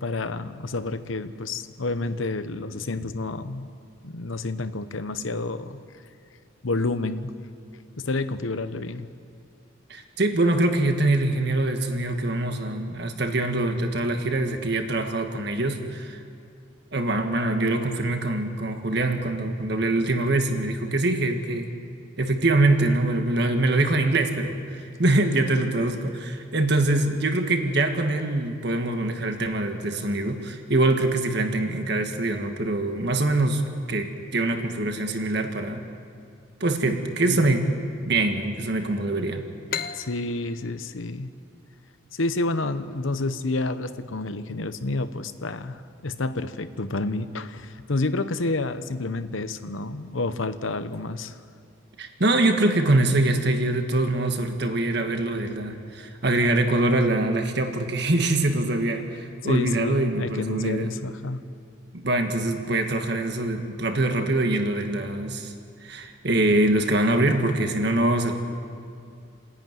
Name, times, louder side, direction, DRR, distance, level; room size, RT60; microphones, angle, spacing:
voice 1, 0.0-3.7 4.0-5.8 6.6-7.4 8.0-9.1 37.3-37.7 39.9-41.3 42.1-51.4 59.4-61.4, left 2 dB, 80° left, 11 dB, 1.0 m, -29 dB
voice 2, 9.9-16.2 16.9-21.7 22.2-35.8 36.6-37.7 38.0-39.4 52.0-60.9 61.9-65.5 65.8-68.3, right 2 dB, 55° right, 5 dB, 1.7 m, -24 dB
sound 1, 39.7-43.1, left 7 dB, 45° left, 0.7 m, -37 dB
29.0 x 10.5 x 9.3 m, 2.4 s
head